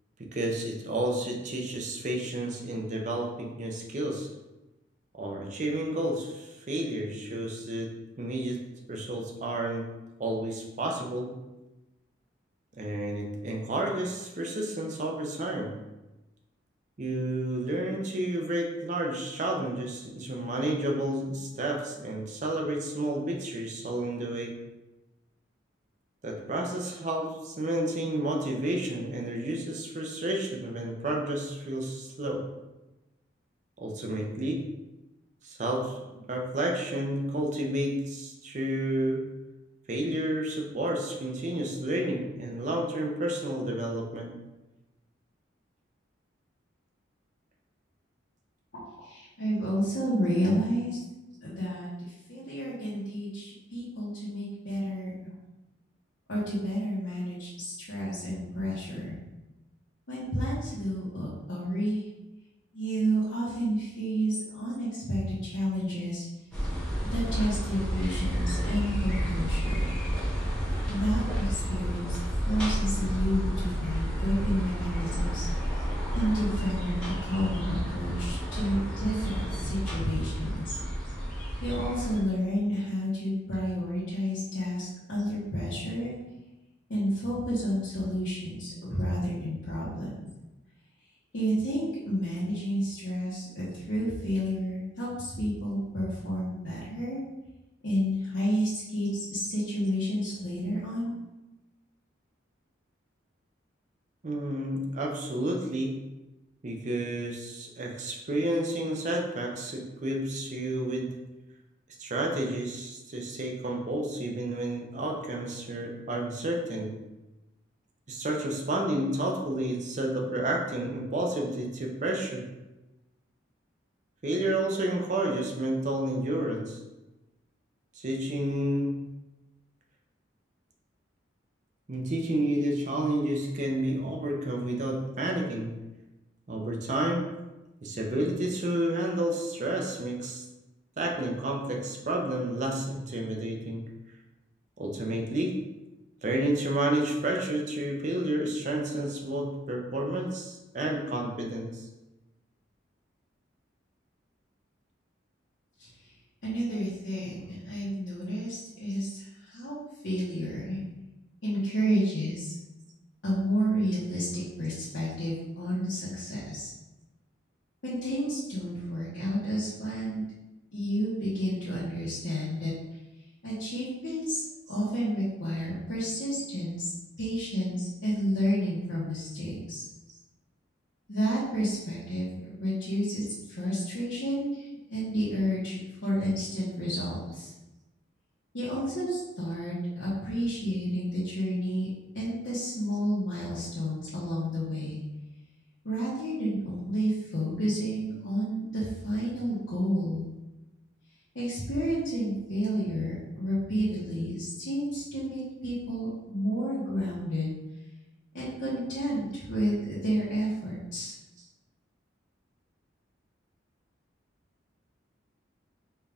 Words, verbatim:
because it also teaches patience in developing new skills or achieving goals. Failure shows that immediate results aren't always possible, and it encourages persistence over time. You learn to break large challenges into manageable steps and celebrate small victories along the way. That process helps maintain motivation and reduces frustration when progress feels slow. Ultimately, self reflection cultivates through failure supports continuous learning and long term personal development. I've also realized that failure can teach people to make better or to better manage stress and pressure. When plans go a- awry, you often face unexpected challenges that test your patience and composure. That experience forces you to find coping mechanisms and develop a calmer approach to difficult situations. You also learn how to prioritize tasks under pressure and focus on solutions rather than problems. Do you think managing stress through failure helps people perform better in high stakes situations later on? Mm, absolutely, because experiencing setbacks equips you with strategies to stay composed even when outcomes are uncertain. You start responding thoughtfully instead of reacting impulsively to pressure. Failure also encourages mental endurance, teaching and teaching you that challenges can be overcome without panicking. Over time, this ability to handle stress makes tackling complex problems less intimidating. Ultimately, learning to manage pressure through failure strengthens both performance and confidence. Another thing I've noticed is how failure encourages a more realistic perspective on success. When things don't work out as planned, you begin to understand that achievements often require persistence, patience, and learning from mistakes. That perspective reduces frustration and the urge for instant results. You also start appreciating the journey and the small milestones along the way rather than only focusing on the final goal. Experiencing failure repeatedly seems to make people more grounded and content with their efforts.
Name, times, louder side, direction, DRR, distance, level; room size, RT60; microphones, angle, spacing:
voice 1, 0.2-4.3 5.1-9.9 10.2-11.3 12.8-15.7 17.0-24.6 26.2-32.5 33.8-34.7 35.4-39.3 39.9-44.3 78.6-78.7 104.2-106.0 106.6-111.2 112.0-116.9 118.1-122.4 124.2-126.8 128.0-129.0 131.9-135.7 136.5-137.3 137.8-140.4 141.0-143.8 144.8-145.6 146.2-151.9, right 1 dB, 40° right, 1 dB, 0.6 m, -31 dB
voice 2, 48.7-51.0 51.4-55.1 56.3-59.1 60.1-62.0 62.7-66.2 67.1-69.9 70.9-72.2 72.5-75.5 76.1-80.8 81.6-86.1 86.9-90.1 91.3-97.2 97.8-101.1 155.8-155.9 156.4-159.8 160.0-160.8 161.4-162.5 163.2-166.7 167.8-170.2 170.7-172.7 173.4-174.4 174.7-176.9 177.2-179.8 181.1-183.2 183.5-187.5 188.5-191.9 192.1-195.0 195.8-200.2 201.3-207.5 208.3-211.1, equal, 80° left, -10 dB, 1.0 m, -30 dB
sound 1, 66.5-82.2, equal, 5° left, 0.9 m, -31 dB
4.5 x 2.4 x 3.4 m, 1.0 s
head